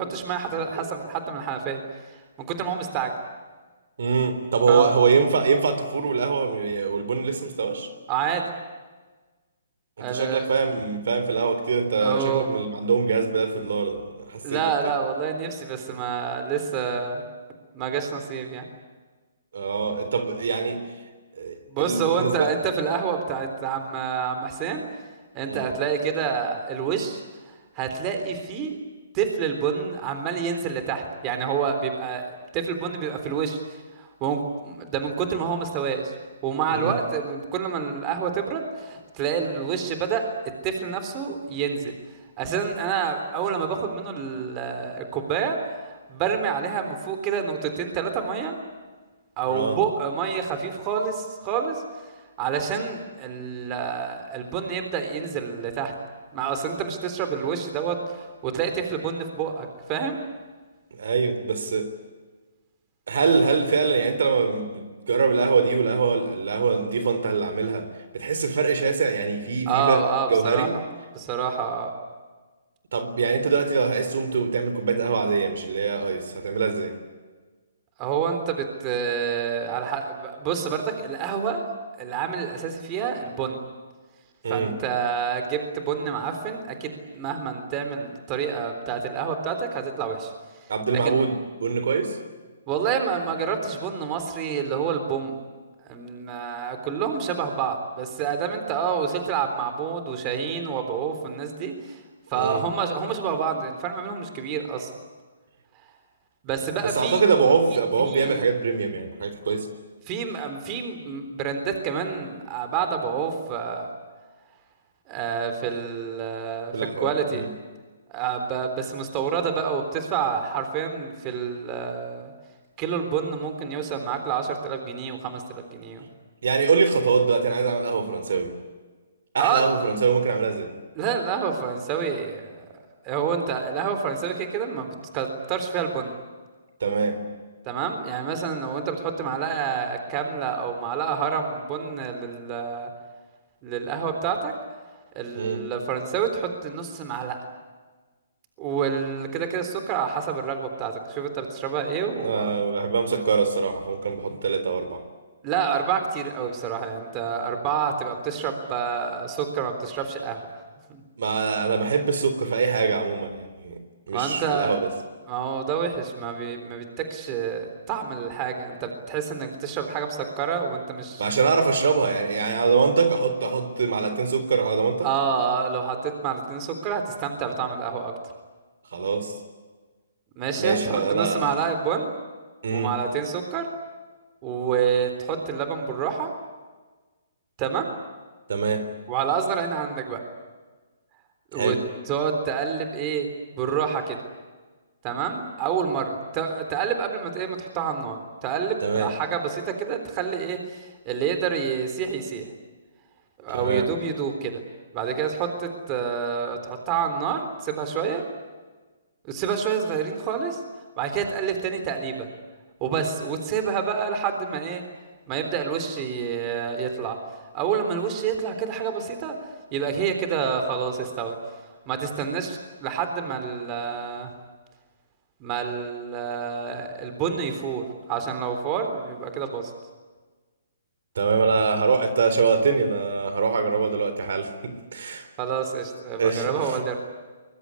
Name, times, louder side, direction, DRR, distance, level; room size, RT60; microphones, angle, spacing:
voice 1, 0.0-1.8 2.1-3.1 4.7-4.9 8.1-8.5 10.0-10.5 12.0-12.5 14.4-17.2 17.7-18.7 21.7-24.8 25.3-27.2 27.7-28.8 29.1-33.6 34.0-36.2 36.4-40.3 40.6-42.0 42.4-48.6 49.4-51.8 52.4-55.9 56.3-60.2 69.7-70.8 71.1-71.9 78.0-81.6 82.0-83.6 84.5-90.3 90.9-91.2 92.7-95.4 95.8-102.0 102.3-104.9 106.4-107.2 107.7-108.4 110.1-113.9 115.1-117.5 118.1-122.3 122.8-126.1 129.4-129.7 131.0-132.7 133.0-136.1 137.7-142.9 143.6-144.5 145.2-147.4 148.6-152.5 155.4-160.4 160.9-161.0 164.1-164.9 165.3-171.2 175.0-178.1 180.4-182.1 182.7-183.7 184.4-186.3 187.6-187.9 189.1-190.2 191.5-191.8 192.1-194.2 195.0-202.5 203.4-204.6 204.9-208.2 209.2-210.6 211.0-212.3 212.8-214.8 215.3-217.2 217.5-221.4 221.9-224.3 225.4-229.7 235.4-237.0, right 7 dB, 25° right, 7 dB, 3.6 m, -28 dB
voice 2, 4.0-7.9 10.0-14.6 19.5-20.8 21.4-22.5 25.5-25.7 36.7-37.0 49.5-49.8 60.9-61.9 63.1-70.0 70.3-70.8 72.9-77.0 84.4-84.7 90.7-92.2 102.3-102.6 106.8-109.7 116.7-117.5 126.4-128.5 129.3-130.7 136.8-137.2 145.4-145.6 152.2-155.0 161.2-163.8 164.1-164.9 171.2-175.1 178.9-179.3 180.6-181.5 182.6-182.9 188.5-188.9 191.5-191.8 198.8-199.1 203.5-203.9 231.2-235.3 236.2-236.8, right 5 dB, 65° right, 10 dB, 3.6 m, -23 dB
24.0 x 22.0 x 9.8 m, 1.3 s
hypercardioid pair, 155°, 0 cm